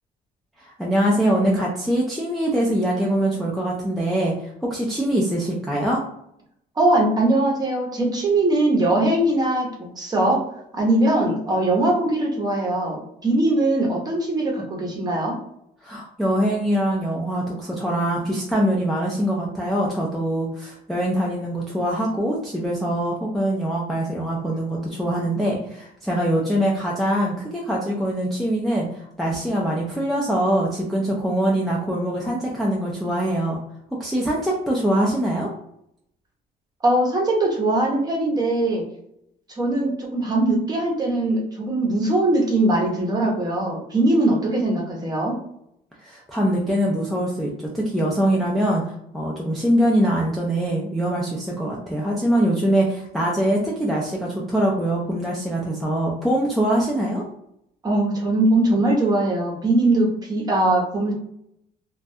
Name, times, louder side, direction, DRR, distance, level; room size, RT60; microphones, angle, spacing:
voice 1, 0.6-6.0 15.8-33.6 34.0-35.5 46.0-48.8 49.1-57.2, right 1 dB, ahead, -4 dB, 0.4 m, -23 dB
voice 2, 6.8-10.4 10.7-15.4 36.8-38.8 39.6-45.4 57.8-61.1, right 2 dB, 25° right, -1 dB, 0.7 m, -21 dB
2.3 x 2.1 x 2.6 m, 0.75 s
cardioid pair, 110°, 17 cm